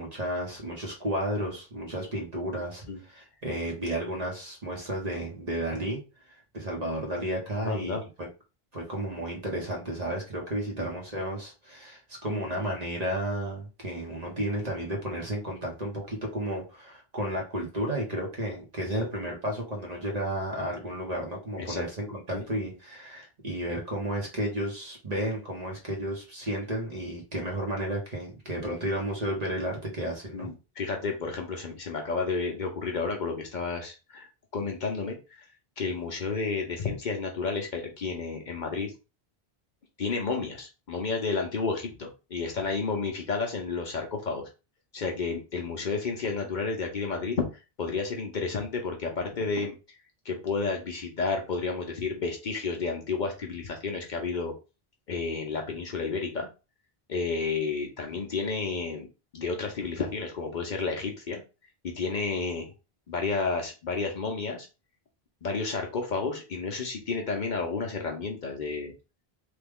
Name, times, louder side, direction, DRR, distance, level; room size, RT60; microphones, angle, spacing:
voice 1, 0.0-6.0 6.5-8.3 8.7-30.5, right 1 dB, 40° right, 0 dB, 1.0 m, -32 dB
voice 2, 7.6-8.0 10.8-10.9 21.6-21.8 22.3-22.4 30.3-35.2 35.8-38.9 40.0-44.4 44.9-47.5 47.8-49.8 50.3-54.5 55.1-56.5 57.1-59.1 59.3-61.4 61.8-62.6 63.1-64.7 65.4-68.9, left 4 dB, 55° left, 2 dB, 0.7 m, -31 dB
3.2 x 2.2 x 3.4 m, 0.30 s
omnidirectional pair, 1.0 m